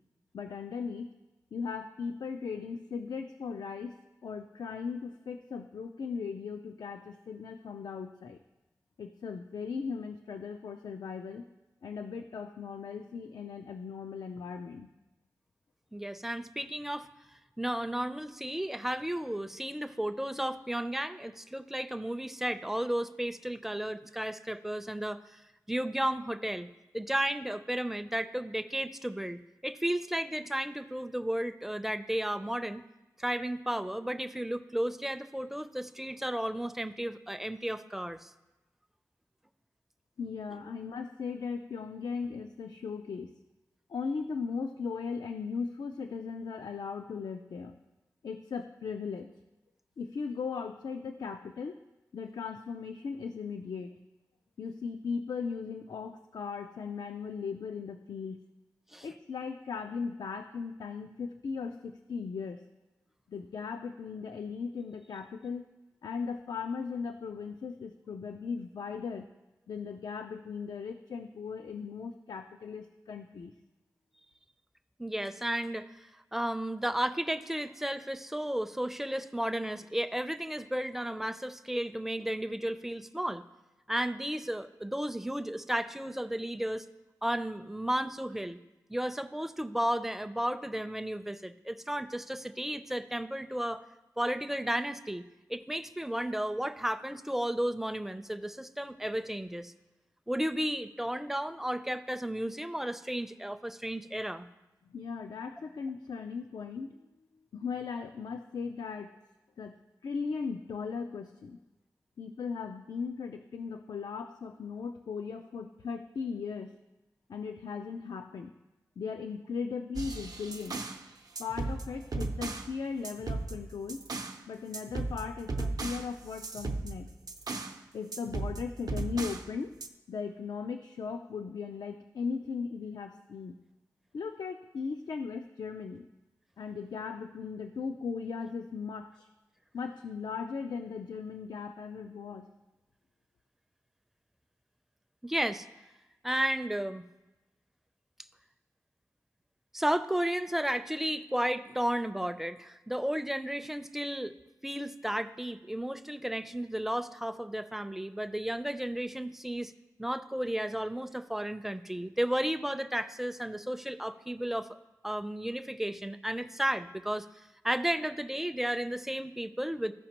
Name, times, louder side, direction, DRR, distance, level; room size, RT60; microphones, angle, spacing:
voice 1, 0.3-1.1 1.5-4.0 4.2-8.4 9.0-11.4 11.8-14.9 40.2-43.4 43.9-47.8 48.2-49.3 50.0-51.8 52.1-54.0 54.6-58.4 59.0-62.7 63.3-65.7 66.0-69.3 69.7-73.5 104.9-107.0 107.5-109.2 109.6-111.6 112.2-116.8 117.3-118.5 119.0-120.9 121.4-124.0 124.5-127.1 127.9-129.7 130.1-133.6 134.1-136.1 136.6-139.3 139.7-142.5, left 5 dB, 85° left, 6 dB, 0.4 m, -38 dB
voice 2, 15.9-17.1 17.6-25.4 25.7-26.7 26.9-32.9 33.2-38.3 58.9-59.1 75.0-75.9 76.3-83.4 83.9-86.9 87.2-88.6 88.9-93.8 94.2-95.2 95.5-99.7 100.3-104.5 145.2-145.7 146.2-147.1 149.7-154.4 154.6-159.7 160.0-164.7 165.0-167.3 167.6-169.9, right 1 dB, 5° right, 10 dB, 0.4 m, -33 dB
sound 1, 120.0-121.0 121.4-122.7 123.0-124.4 124.7-127.8 128.1-129.5 129.8-129.9, right 3 dB, 65° right, 0.7 m, -36 dB
14.0 x 4.9 x 2.9 m, 1.0 s
cardioid pair, 45°, 7 cm